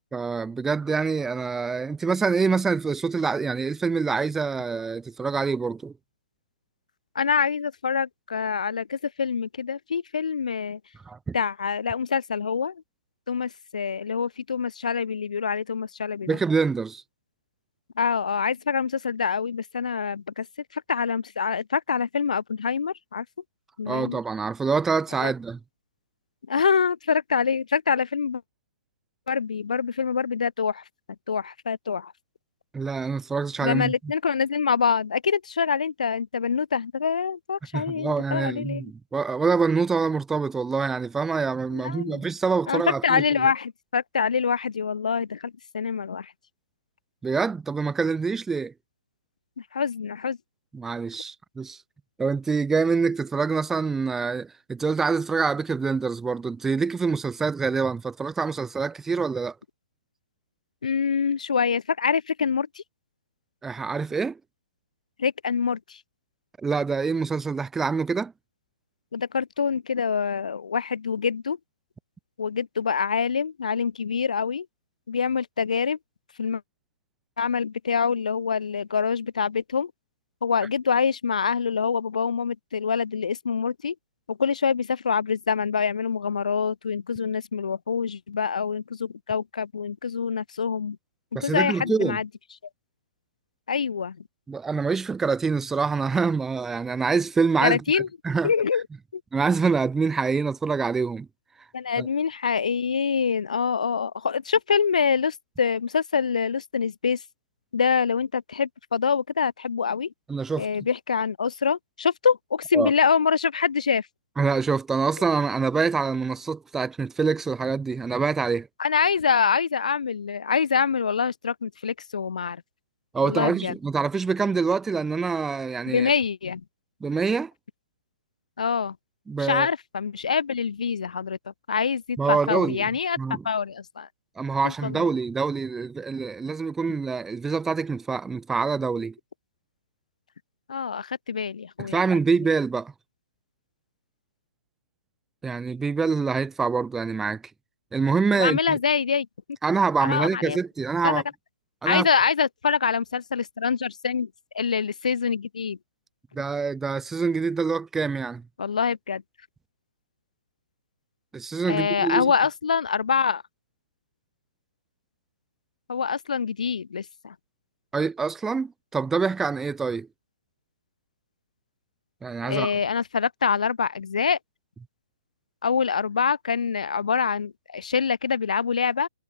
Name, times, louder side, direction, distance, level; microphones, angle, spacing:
voice 1, 0.1-5.9 11.0-11.3 16.3-17.0 23.9-25.6 32.7-33.9 37.7-43.5 47.2-48.7 50.7-51.8 52.2-59.5 63.6-64.4 66.6-68.3 91.3-92.2 94.5-98.5 99.3-101.3 102.0-102.1 110.3-110.7 112.7-112.9 114.4-118.7 123.1-126.1 127.0-127.5 129.3-129.7 132.2-132.9 133.2-133.4 134.4-139.1 141.8-142.9 145.4-147.4 147.9-148.8 149.6-151.2 151.8-152.1 156.3-158.4 161.3-162.3 167.9-170.1 172.2-172.7, right 5 dB, 10° right, 3.3 m, -25 dB
voice 2, 7.1-10.8 11.3-12.8 13.3-16.4 18.0-20.5 20.7-23.2 23.8-24.2 25.2-25.3 26.5-28.4 29.3-30.8 31.3-32.1 33.6-38.8 41.7-42.2 42.7-46.3 49.7-50.4 60.8-62.8 65.2-66.0 69.1-71.6 72.4-74.7 75.1-76.0 76.4-76.6 77.4-79.9 80.4-83.9 84.3-91.0 91.4-92.3 93.7-94.2 97.6-98.1 98.4-98.8 99.1-99.2 101.7-107.2 107.7-110.1 110.6-114.1 118.8-122.6 123.2-123.7 125.9-126.6 128.6-129.0 129.4-133.2 133.4-134.1 134.6-135.1 140.7-142.0 148.3-149.3 150.0-150.6 151.0-151.2 151.9-154.3 154.5-155.8 158.6-159.2 161.7-163.4 165.9-167.3 172.5-174.4 175.6-179.1, left 6 dB, 65° left, 4.4 m, -25 dB
figure-of-eight pair, 130°, 4 cm